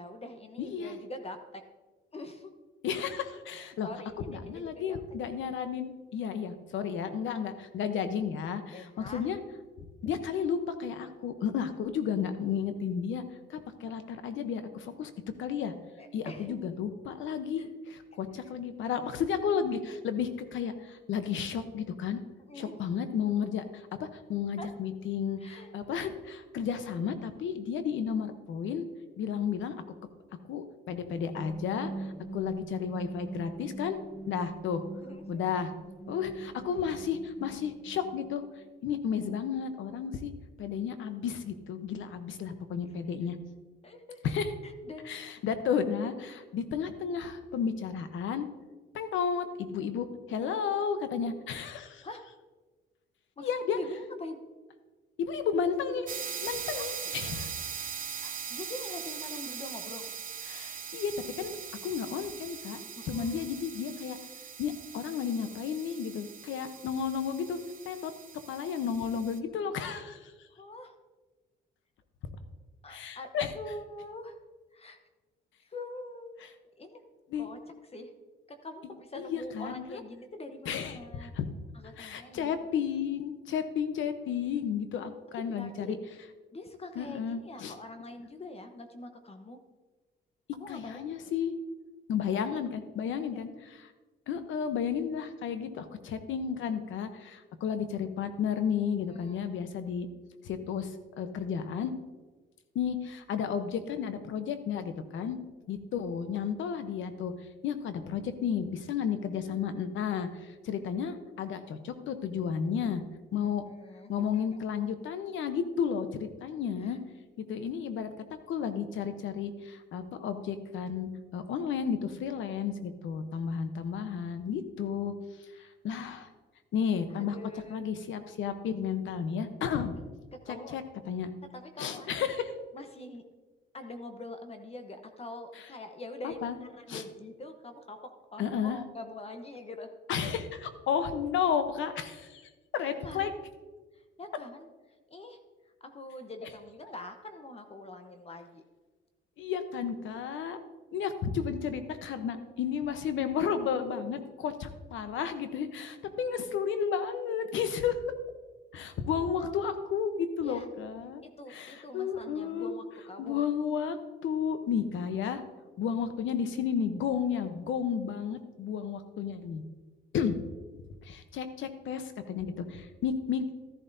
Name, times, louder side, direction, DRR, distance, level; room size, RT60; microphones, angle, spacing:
voice 1, 0.0-1.6 2.1-2.5 3.8-5.0 8.7-9.3 16.0-16.6 17.6-17.7 18.1-18.2 22.5-22.8 24.6-24.7 25.4-25.8 35.0-35.5 43.8-45.1 52.0-52.2 53.4-54.4 56.8-56.9 58.2-60.0 63.0-63.5 70.5-70.9 72.8-74.4 74.7-75.0 75.6-77.0 77.4-77.6 77.9-78.1 78.5-81.4 81.7-82.5 85.5-86.0 86.5-89.6 90.6-91.2 92.2-92.4 93.3-93.4 99.1-99.5 113.4-114.6 116.8-117.0 125.5-125.7 127.1-127.9 130.4-130.8 131.5-132.3 132.7-133.2 133.7-139.9 142.8-143.3 143.9-144.7 145.1-145.4 145.8-148.6 158.9-159.6 160.4-160.7 161.2-163.4, left 2 dB, 30° left, 7 dB, 1.0 m, -44 dB
voice 2, 0.6-1.0 2.8-3.9 4.2-9.4 10.0-13.2 13.5-15.1 15.4-15.7 16.1-22.2 22.6-28.9 29.2-29.7 30.5-34.0 34.3-34.8 35.3-35.7 36.1-38.4 38.8-40.3 40.6-43.3 44.2-44.5 45.1-48.5 48.9-52.1 53.4-53.8 55.2-57.5 60.5-61.1 61.4-61.6 61.8-64.2 64.6-67.6 67.8-68.1 68.5-70.3 72.9-73.5 77.3-77.5 79.2-80.0 80.7-81.5 82.0-86.0 87.0-87.7 90.7-91.5 92.1-93.9 94.3-100.1 100.4-101.9 102.7-105.4 105.7-107.3 107.6-110.3 110.6-113.0 113.3-113.6 114.1-117.0 117.4-118.1 118.5-125.1 125.6-126.3 126.7-127.4 127.7-129.9 130.7-131.3 131.8-132.4 136.4-136.6 136.9-137.0 138.4-138.8 140.1-142.4 142.7-143.3 149.4-150.6 150.9-158.0 158.7-161.2 161.5-162.7 163.2-164.0 164.2-165.4 165.8-169.6 170.1-170.4 171.0-173.5, left 7 dB, 75° left, 9 dB, 1.0 m, -32 dB
sound 1, 30.9-38.7, right 2 dB, ahead, 1.6 m, -44 dB
sound 2, 56.1-69.4, right 7 dB, 45° right, 0.9 m, -41 dB
13.5 x 11.0 x 2.7 m, 1.3 s
cardioid pair, 90°, 20 cm